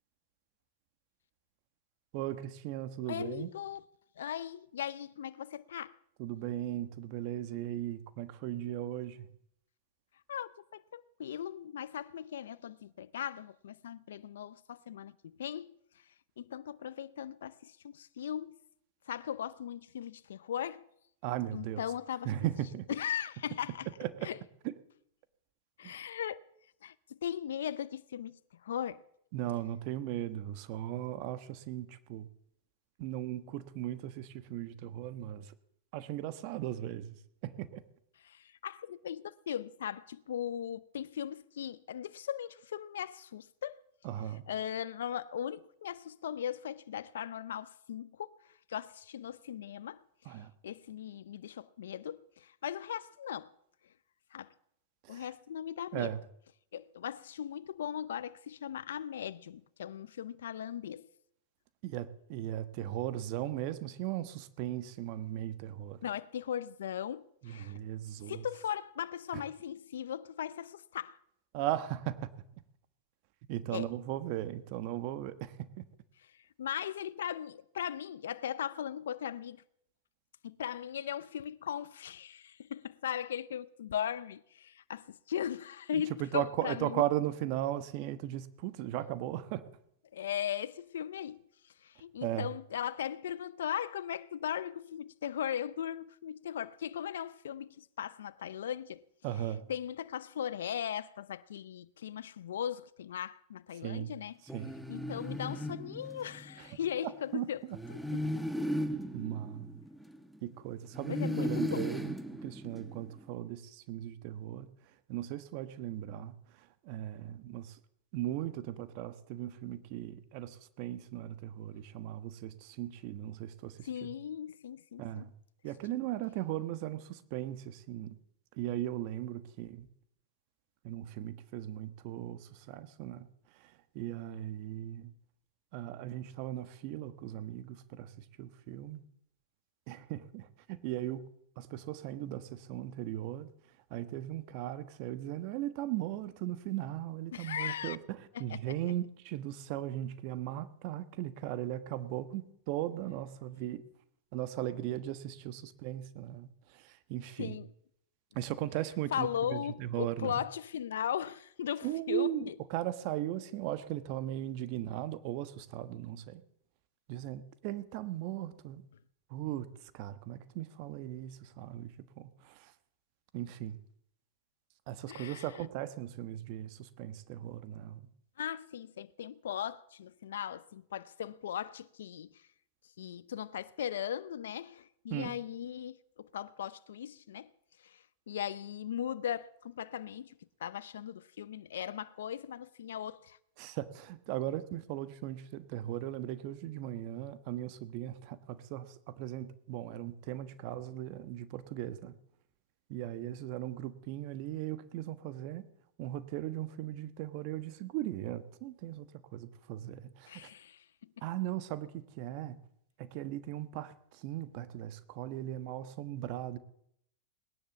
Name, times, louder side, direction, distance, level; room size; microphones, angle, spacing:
voice 1, 2.1-3.5 6.2-9.3 21.2-21.9 22.2-22.9 24.0-24.3 24.6-24.7 25.8-25.9 29.3-32.3 33.0-35.5 35.9-37.2 37.4-37.8 44.0-44.4 50.2-50.5 55.0-55.3 55.9-56.3 61.8-66.0 67.4-68.5 69.3-69.4 71.5-72.3 73.5-75.8 85.9-89.7 92.2-92.5 99.2-99.7 103.8-104.1 104.5-104.7 106.6-106.7 107.0-107.8 108.9-109.7 110.4-114.7 115.1-117.8 118.1-124.1 125.0-125.3 125.6-128.2 128.5-129.9 130.8-133.3 133.5-135.1 135.7-139.0 139.9-141.3 141.6-143.5 143.9-153.8 154.3-157.6 158.3-160.4 161.8-166.4 167.1-168.8 169.3-172.7 173.3-173.8 174.9-178.1 185.1-185.3 193.6-202.1 202.9-205.7 206.0-210.5 211.2-212.6 213.0-216.6, right 13 dB, 55° right, 1.3 m, -38 dB
voice 2, 3.1-3.8 4.2-5.9 10.3-15.7 16.4-18.6 19.1-20.8 21.5-22.3 23.0-23.9 24.2-24.4 25.8-26.4 26.8-28.4 28.6-29.0 38.3-43.8 44.5-48.4 48.7-50.0 50.6-53.5 54.3-54.5 55.1-56.1 56.7-61.1 66.0-67.7 68.3-71.2 73.7-73.9 76.6-79.6 80.4-87.0 90.1-91.4 91.8-99.0 99.7-104.3 104.9-107.6 107.9-108.2 111.1-111.8 123.8-125.2 147.3-148.0 148.5-148.6 157.4-157.7 159.1-162.5 175.1-175.7 178.4-182.3 183.0-187.5 187.8-190.3 190.6-193.4 210.3-210.8, left 9 dB, 80° left, 0.7 m, -38 dB
sound 1, 104.5-106.6 107.7-110.4 110.9-113.2, equal, ahead, 1.2 m, -36 dB
19.5 x 10.5 x 7.1 m
hypercardioid pair, 120°, 0 cm